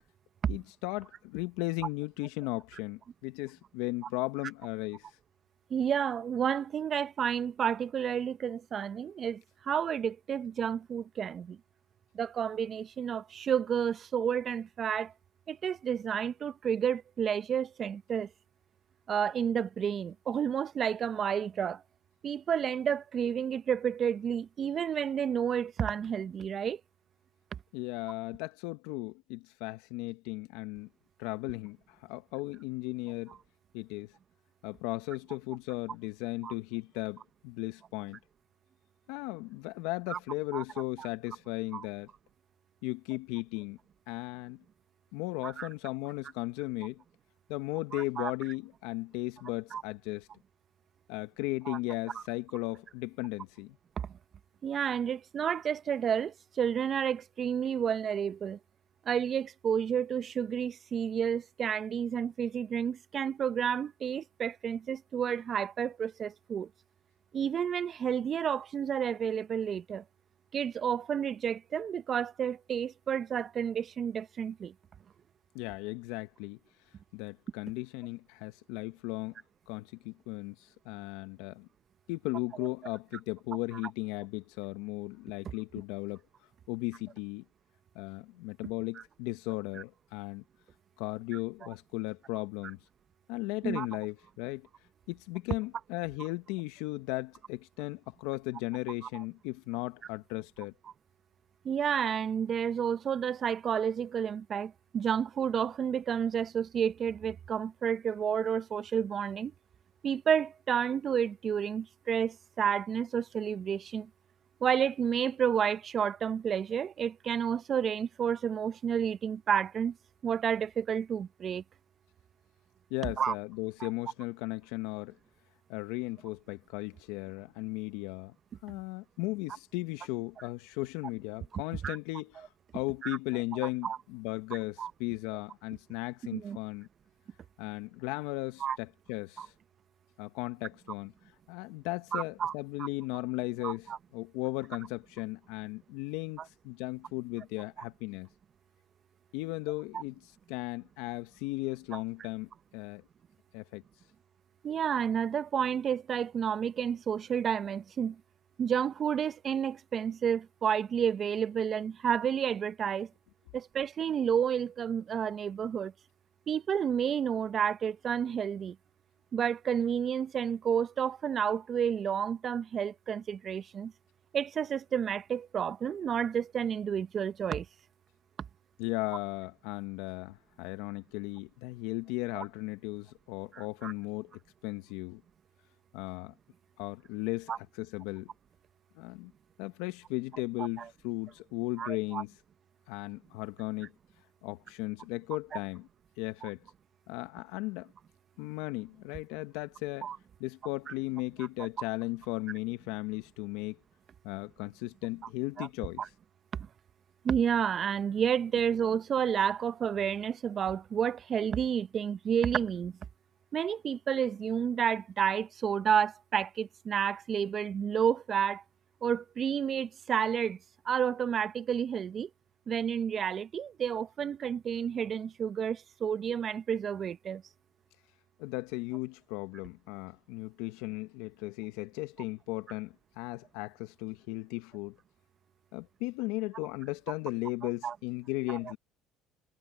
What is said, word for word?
It start replacing nutrition option, which is when problem arise. Yeah, one thing I find particularly concerning is how addictive junk food can be. The combination of sugar, salt, and fat, it is designed to trigger pleasure centers uh, in the brain, almost like a mild drug. People end up craving it repeatedly, even when they know it's unhealthy, right? Yeah, that's so true. It's fascinating and troubling how, how engineered it is. Uh, processed foods are designed to hit the bliss point, uh, wh- where the flavor is so satisfying that you keep eating. And more often someone is consuming it, the more their body and taste buds adjust, uh, creating a cycle of dependency. Yeah, and it's not just adults, children are extremely vulnerable. Early exposure to sugary cereals, candies, and fizzy drinks can program taste preferences toward hyper processed foods. Even when healthier options are available later, kids often reject them because their taste buds are conditioned differently. Yeah, exactly. That conditioning has lifelong consequence, and uh, people who grow up with a poor eating habits are more likely to develop obesity, uh, metabolic disorder, and cardiovascular problems. And later in life, right? It's become a healthy issue that extend across the generation if not addressed. Yeah, and there's also the psychological impact. Junk food often becomes associated with comfort, reward, or social bonding. People turn to it during stress, sadness, or celebration. While it may provide short term pleasure, it can also reinforce emotional eating patterns, what are difficult to break. Yes, uh, those emotional connection are uh, reinforced by culture and media, uh, movies, T V show, uh, social media. Constantly, how people enjoying burgers, pizza, and snacks in fun and glamorous structures. Uh, context one. Uh, that's uh, subtly normalizes o- overconsumption and links junk food with their happiness, even though it can have serious long-term uh, effects. Yeah, another point is the economic and social dimension. Junk food is inexpensive, widely available, and heavily advertised, especially in low income uh, neighborhoods. People may know that it's unhealthy, but convenience and cost often outweigh long term health considerations. It's a systematic problem, not just an individual choice. Yeah, and uh, ironically, the healthier alternatives are often more expensive uh, or less accessible. And the fresh vegetable, fruits, whole grains, and organic options record time, effort, uh, and money. Right? Uh, that's a desperately make it a challenge for many families to make uh, consistent healthy choice. Yeah, and yet there's also a lack of awareness about what healthy eating really means. Many people assume that diet sodas, packet snacks labeled low fat, or pre made salads are automatically healthy, when in reality, they often contain hidden sugars, sodium, and preservatives. That's a huge problem. Uh, nutritional literacy is just important as access to healthy food. Uh, people needed to understand the labels, ingredient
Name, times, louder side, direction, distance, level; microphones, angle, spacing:
voice 1, 0.5-5.2 27.7-30.9 31.2-33.3 33.7-34.1 34.6-38.2 39.1-42.1 42.8-43.8 44.1-44.6 45.1-47.0 47.5-50.3 51.1-53.8 75.5-76.6 77.1-79.3 79.7-81.7 82.1-86.2 86.7-87.4 87.9-90.4 91.0-92.8 93.3-94.7 95.1-100.7 122.9-125.2 125.7-128.3 128.6-136.9 137.6-139.5 140.2-141.1 141.5-148.3 149.3-150.2 150.5-153.0 153.5-153.8 178.8-184.3 184.6-185.2 185.9-186.3 186.8-188.3 189.0-189.3 189.6-192.3 192.9-193.9 194.4-195.9 196.2-196.6 197.1-197.9 198.4-200.1 200.4-203.8 204.2-206.0 228.4-235.0 235.7-238.8, left 21 dB, 75° left, 1.4 m, -36 dB
voice 2, 5.7-11.6 12.1-15.1 15.5-18.3 19.1-21.8 22.2-26.8 36.4-36.5 40.1-40.2 40.5-40.6 41.0-41.1 41.7-41.9 45.4-45.7 47.9-48.3 49.7-49.8 51.7-51.8 52.1-52.2 54.0-54.1 54.6-58.6 59.0-66.7 67.3-70.0 70.5-74.7 93.6-93.9 101.6-109.5 110.0-114.1 114.6-120.0 120.2-121.6 123.2-123.3 123.8-123.9 131.8-132.0 133.0-133.2 133.8-134.0 134.8-134.9 136.3-136.6 138.6-138.8 139.4-139.5 142.1-142.5 142.8-142.9 143.6-144.0 149.9-150.0 151.9-152.0 154.6-158.2 158.6-163.1 163.5-165.9 166.5-168.8 169.3-173.9 174.3-177.6 182.3-182.4 183.5-183.9 187.5-187.6 190.8-190.9 191.8-192.2 196.4-196.5 200.0-200.2 205.6-205.7 206.0-206.1 207.2-212.9 213.5-218.6 219.0-220.6 220.8-222.3 222.7-227.4 237.8-237.9 238.5-238.6, right 8 dB, 45° right, 1.1 m, -30 dB
hypercardioid pair, 75°, 0 cm